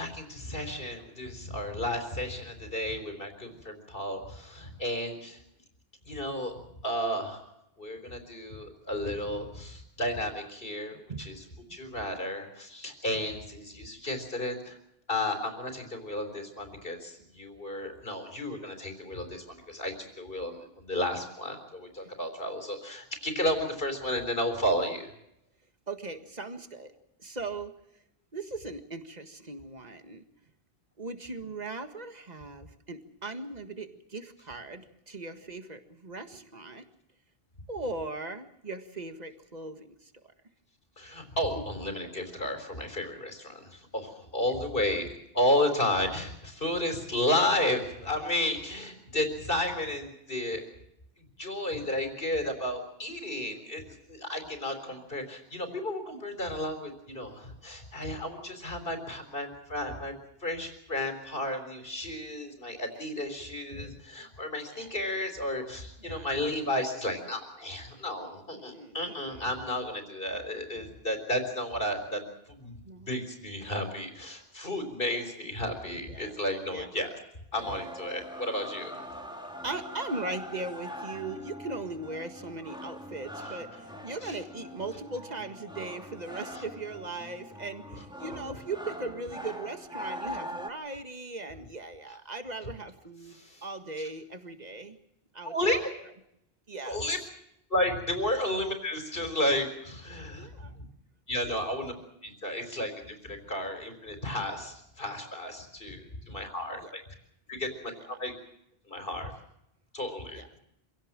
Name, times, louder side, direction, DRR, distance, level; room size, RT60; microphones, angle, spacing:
voice 1, 0.0-5.4 6.1-6.5 6.8-7.5 7.8-11.3 11.7-14.8 15.1-25.1 41.0-50.6 51.4-60.1 60.4-72.3 72.6-72.8 73.1-77.1 77.5-78.9 83.4-83.6 84.2-84.3 86.5-86.6 93.3-93.6 95.4-95.8 96.8-97.2 97.7-100.5 101.3-101.9 102.2-107.0 107.5-108.3 108.9-109.3 109.9-110.4, left 1 dB, 60° left, 6 dB, 4.4 m, -32 dB
voice 2, 10.9-11.3 22.0-22.1 25.9-26.9 27.2-27.7 28.3-30.2 31.0-36.8 37.7-40.1 54.7-54.9 63.4-63.9 64.2-64.3 64.7-64.9 66.0-66.5 68.3-69.5 72.8-73.2 75.0-75.2 76.0-76.4 76.7-76.9 79.6-95.0 95.3-95.5 96.7-97.1 100.4-100.8 101.5-101.6 106.8-106.9 107.5-107.6 107.9-108.0 110.3-110.5, right 3 dB, 40° right, 8 dB, 1.9 m, -39 dB
sound 1, 77.5-90.7, equal, 5° right, 2.3 m, -42 dB
26.5 x 17.0 x 7.5 m, 0.80 s
omnidirectional pair, 1.0 m